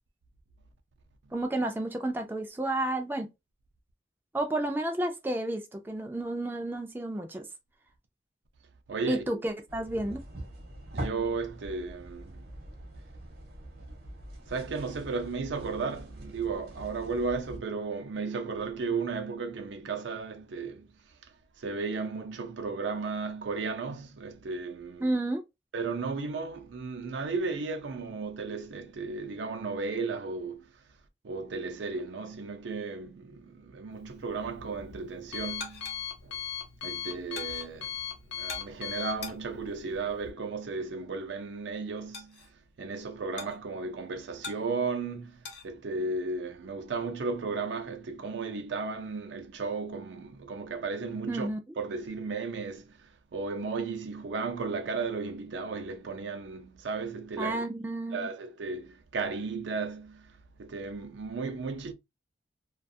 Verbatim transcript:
Como que no hace mucho contacto visual, bueno, o por lo menos las que he visto, que no, no, no, no han sido muchas. ¿Y Oye, tú qué estás viendo? yo, este, ¿sabes qué? No sé, pero me hizo acordar, digo, ahora vuelvo a eso, pero me hizo acordar que hubo una época que en mi casa, este, se veían muchos programas coreanos, este, Mm, pero no vimos, mm, nadie veía como teles, este, digamos, novelas o, o teleseries, ¿no? Sino que mm, muchos programas con entretención. Este, ah, me generaba mucha curiosidad ver cómo se desenvuelven ellos en esos programas como de conversación. Este, me gustaban mucho los programas, este, cómo editaban el show, com- como que aparecen muchos, ujú. por decir, memes o emojis y jugaban con la cara de los invitados y les ponían, ¿sabes? Este, Ah, lagrimitas, este, caritas, este, muy, muy chistoso.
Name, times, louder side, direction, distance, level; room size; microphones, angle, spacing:
voice 1, 1.3-3.3 4.3-7.5 9.1-10.2 25.0-25.4 51.3-51.6 57.4-58.3, right 1 dB, 10° right, 0.3 m, -31 dB
voice 2, 8.9-9.2 10.9-12.4 14.5-20.9 21.2-25.1 25.7-30.6 31.2-35.9 36.2-36.4 36.8-38.0 38.3-42.5 42.8-51.5 51.8-57.7 58.1-60.3 60.6-61.9, right 4 dB, 80° right, 0.5 m, -34 dB
sound 1, 9.7-17.6, right 1 dB, 55° right, 0.9 m, -43 dB
Alarm, 33.9-40.3, left 9 dB, 85° left, 0.6 m, -40 dB
sound 2, 35.1-45.7, left 4 dB, 60° left, 0.9 m, -48 dB
2.4 x 2.3 x 2.5 m
head